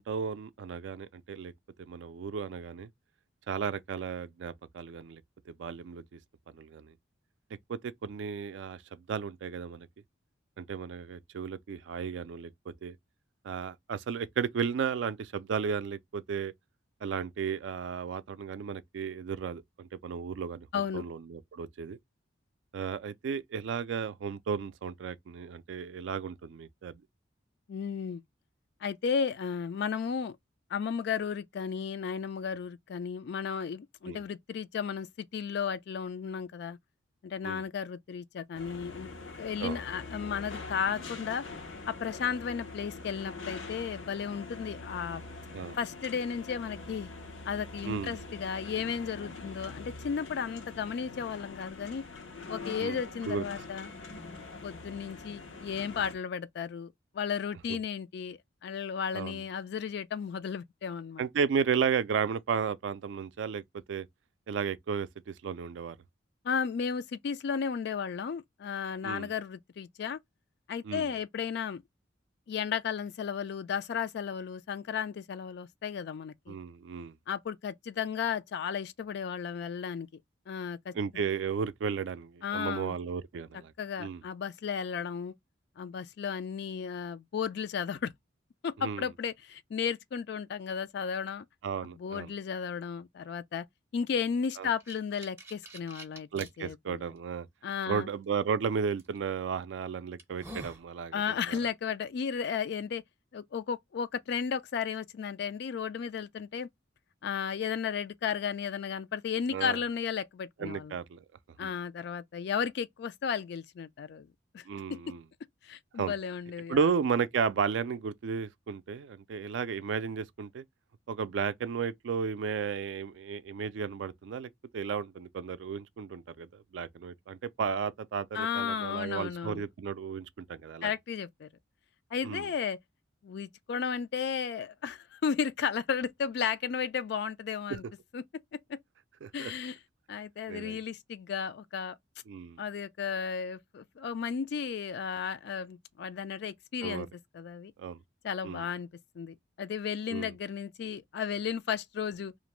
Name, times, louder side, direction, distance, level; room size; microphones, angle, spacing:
voice 1, 0.0-1.5 1.8-2.9 3.5-5.2 5.6-6.0 6.5-6.9 7.7-9.9 10.6-13.0 13.4-16.5 17.0-22.0 22.7-26.9 34.1-34.2 37.4-37.6 39.6-39.8 45.5-45.8 47.8-48.2 52.8-53.0 53.3-53.5 57.7-57.8 59.1-59.4 61.2-64.1 64.5-66.0 69.0-69.3 70.8-71.1 76.5-77.1 80.9-83.7 84.0-84.2 88.8-89.1 91.6-92.3 94.6-94.7 96.3-97.5 97.9-101.2 101.5-101.6 109.5-109.8 110.6-111.2 111.6-111.7 114.7-115.2 116.0-116.1 116.7-120.6 121.1-130.9 132.2-132.5 137.7-137.8 139.2-139.5 140.5-140.8 142.3-142.6 146.8-147.1 147.8-148.0 148.4-148.7 150.1-150.3, right 6 dB, 70° right, 0.3 m, -34 dB
voice 2, 20.7-21.1 27.7-28.2 28.8-30.4 30.7-36.8 37.2-39.1 39.4-41.4 41.9-45.2 45.8-47.1 47.5-52.0 52.5-53.9 54.6-61.3 66.4-70.2 70.7-71.8 72.5-76.5 77.3-80.1 80.5-80.9 82.4-82.9 83.8-85.3 85.8-88.1 88.6-91.5 91.9-93.7 93.9-97.0 97.6-98.1 101.1-103.0 103.3-106.7 107.2-111.0 111.6-114.3 114.5-114.6 114.9-115.1 115.6-116.8 128.3-129.6 130.8-131.5 132.1-132.8 133.2-137.8 138.1-138.2 138.7-138.8 139.3-139.8 140.1-141.9 142.6-147.1 147.3-147.7 148.2-148.9 149.2-152.3, left 7 dB, 60° left, 0.3 m, -34 dB
sound 1, 38.5-56.1, left 3 dB, 90° left, 0.7 m, -44 dB
sound 2, 94.4-96.5 97.2-97.3 99.0-99.2 99.7-99.8 100.2-100.8, right 1 dB, 15° right, 0.5 m, -46 dB
2.5 x 2.1 x 3.0 m
head